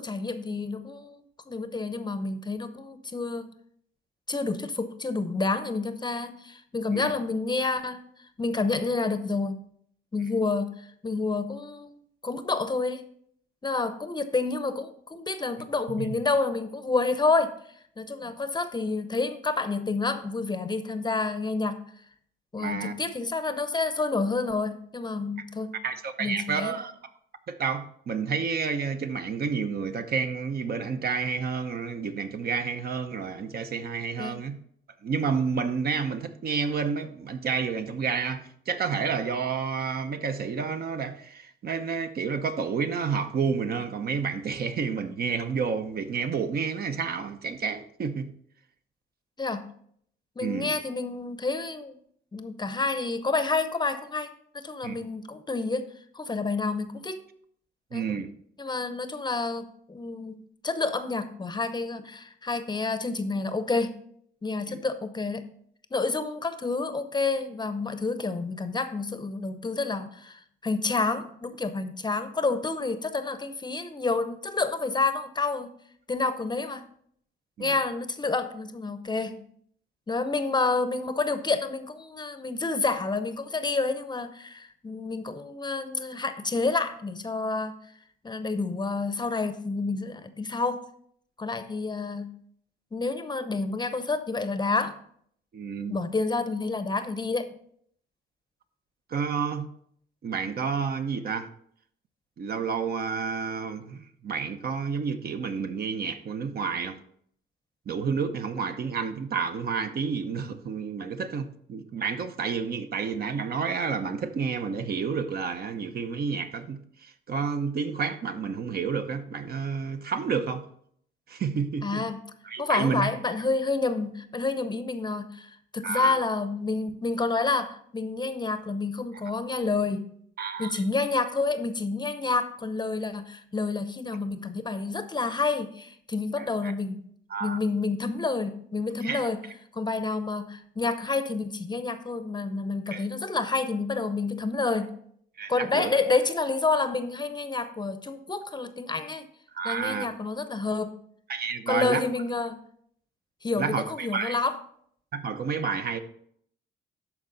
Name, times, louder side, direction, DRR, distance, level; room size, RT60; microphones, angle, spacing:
voice 1, 0.0-3.5 4.3-8.0 8.4-9.6 10.1-13.0 13.6-17.5 18.0-21.8 22.5-25.7 26.2-26.7 34.2-34.4 49.4-49.6 50.4-52.0 52.3-55.9 56.1-57.2 57.9-58.0 58.6-60.4 60.6-63.9 64.4-65.4 65.9-75.7 76.1-76.8 77.6-79.4 80.1-87.7 88.2-90.8 91.4-92.3 92.9-95.0 95.9-97.5 121.8-122.2 122.6-130.0 130.6-137.0 137.4-139.4 139.7-144.9 145.5-149.3 149.6-151.0 151.7-152.6 153.4-154.6, left 3 dB, 20° left, 10 dB, 0.7 m, -29 dB
voice 2, 22.6-22.9 25.8-26.9 27.5-34.6 35.0-48.3 50.4-50.7 54.8-55.0 57.9-58.3 64.7-64.8 77.6-77.8 95.5-96.0 99.1-99.6 100.2-101.5 102.4-107.0 107.9-120.6 121.3-122.0 122.4-123.1 125.8-126.1 130.4-130.8 136.4-136.7 137.3-137.6 139.0-139.3 142.9-143.1 145.4-145.9 149.5-150.1 151.3-152.0 153.6-154.4 155.1-156.0, right 5 dB, 50° right, 8 dB, 0.8 m, -30 dB
12.0 x 4.4 x 4.0 m, 0.65 s
cardioid pair, 90°, 20 cm